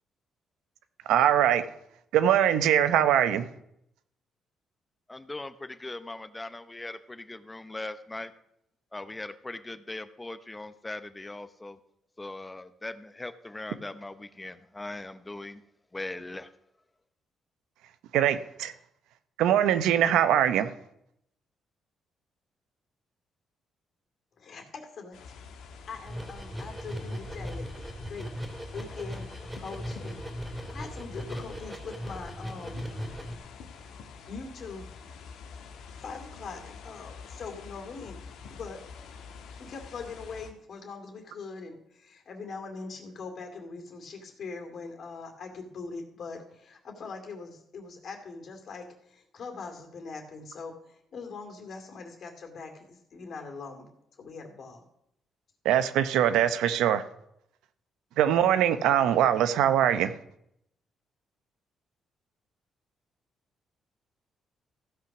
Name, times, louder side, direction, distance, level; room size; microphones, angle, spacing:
voice 1, 1.1-1.6 2.1-3.5 18.1-18.7 19.4-20.7 55.6-57.0 58.2-60.1, right 10 dB, 90° right, 0.7 m, -22 dB
voice 2, 5.1-8.3 8.9-11.8 12.2-15.6 15.9-16.5, left 2 dB, 15° left, 0.8 m, -40 dB
voice 3, 24.4-25.2 25.9-28.3 28.7-30.2 30.7-32.8 34.3-34.9 36.0-38.2 38.5-38.8 39.6-53.9 54.2-54.8, left 4 dB, 60° left, 2.4 m, -42 dB
sound 1, 25.1-40.5, left 5 dB, 85° left, 1.4 m, -47 dB
sound 2, 26.1-33.4, equal, 15° right, 2.6 m, -38 dB
15.0 x 5.9 x 6.0 m
cardioid pair, 90°, 0 cm